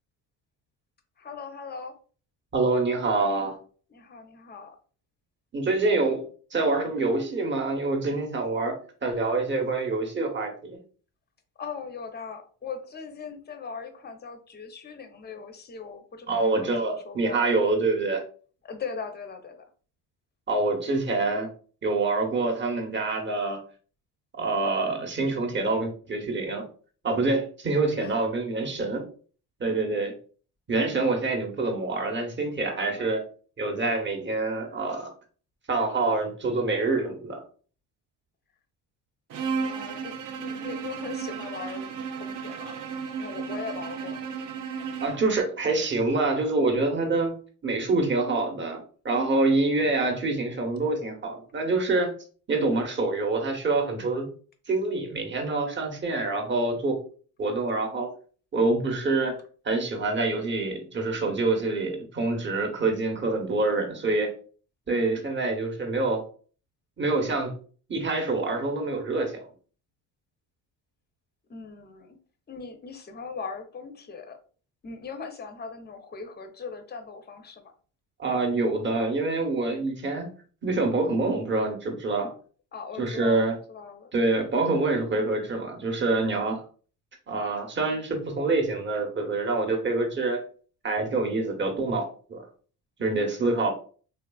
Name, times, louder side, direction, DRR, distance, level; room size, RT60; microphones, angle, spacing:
voice 1, 1.2-1.9 3.9-4.7 11.6-16.7 17.1-17.5 18.6-19.6 28.0-28.2 28.6-28.7 32.8-33.2 39.4-41.9 42.2-42.8 43.2-44.2 71.5-72.2 72.5-74.4 74.8-77.7 82.7-84.1, left 5 dB, 20° left, 6 dB, 0.6 m, -39 dB
voice 2, 2.5-3.6 5.5-10.8 16.3-18.2 20.5-21.5 21.8-23.6 24.4-26.6 27.0-29.1 29.6-30.1 30.7-33.2 33.6-35.1 35.7-37.4 45.0-47.4 47.6-52.1 52.5-54.3 54.7-57.0 57.4-58.1 58.5-59.4 59.6-64.3 64.9-66.2 67.0-67.5 67.9-69.4 78.2-80.3 80.6-82.3 83.0-83.6 84.1-86.6 87.3-90.4 90.8-92.4 93.0-93.7, right 3 dB, 25° right, 3 dB, 1.0 m, -26 dB
Bowed string instrument, 39.3-45.3, right 6 dB, 45° right, 0.5 m, -34 dB
3.2 x 2.3 x 2.3 m, 0.41 s
hypercardioid pair, 65°, 47 cm